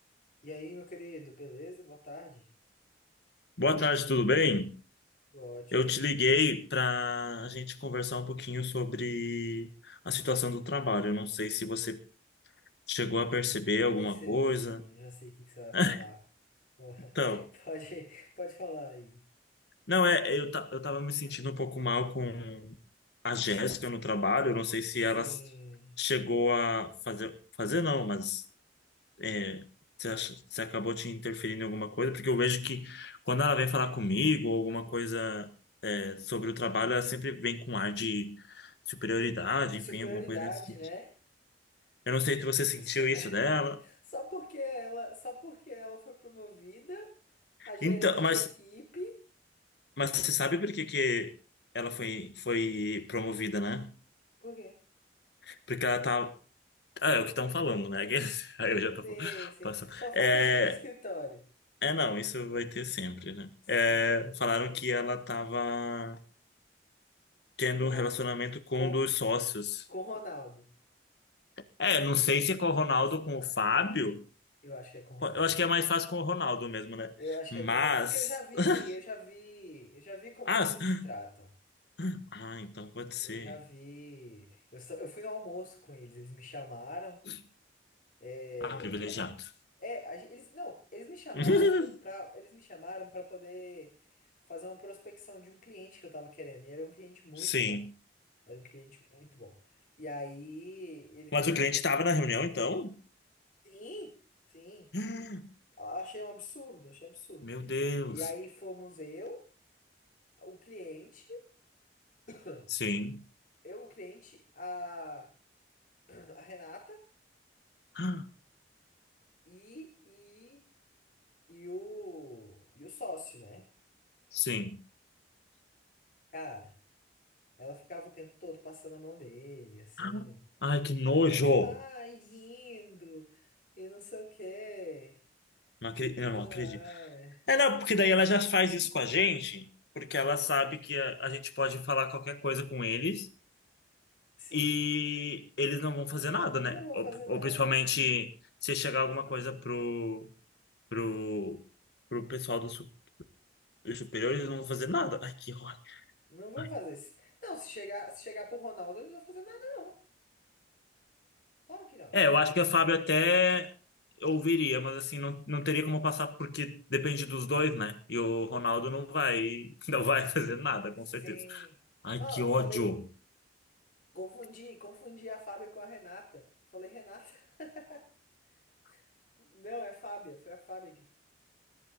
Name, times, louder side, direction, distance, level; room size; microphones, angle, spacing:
voice 1, 0.4-2.4 5.3-5.7 14.0-16.1 16.8-19.2 21.3-21.5 25.0-25.9 39.8-41.1 42.8-43.4 43.8-47.1 47.7-49.2 54.4-54.8 59.0-61.4 67.8-68.1 68.7-69.0 69.9-70.7 74.6-75.5 77.2-81.5 83.2-87.2 88.2-89.1 89.8-93.9 94.5-97.8 98.5-99.5 100.0-101.4 103.6-104.1 104.5-104.9 105.8-107.7 108.1-109.4 110.4-111.4 112.3-112.7 113.6-115.3 116.1-117.0 119.5-120.6 121.5-123.7 124.3-124.4 126.3-126.7 127.6-130.4 131.1-133.4 133.8-135.2 135.9-137.5 144.4-144.7 146.6-147.9 156.3-160.0 161.7-162.2 171.2-171.7 172.2-172.9 174.1-176.5 176.7-178.0 178.9-179.0 179.4-181.1, left 2 dB, 50° left, 3.7 m, -43 dB
voice 2, 3.6-4.7 5.7-12.0 12.9-14.8 15.7-16.0 17.1-17.5 19.9-22.8 23.2-25.4 26.0-28.4 29.2-29.6 30.0-35.5 35.8-40.5 42.1-43.8 47.6-48.5 50.0-51.3 51.7-53.9 55.5-56.3 57.0-60.8 61.8-66.2 67.6-69.8 71.8-74.2 75.2-77.1 77.5-78.2 78.6-78.9 80.5-81.0 82.0-83.5 88.6-89.3 91.3-91.9 97.4-97.9 101.3-102.9 104.9-105.5 107.4-108.2 112.7-113.2 117.9-118.2 124.3-124.8 130.0-130.3 130.6-131.8 135.8-136.8 137.5-139.7 139.9-143.3 144.5-148.3 148.6-150.3 150.9-151.6 152.1-152.9 153.8-156.0 156.6-156.7 162.1-163.7 164.2-171.7 172.0-173.0, left 3 dB, 65° left, 1.4 m, -30 dB
19.0 x 11.0 x 4.1 m
head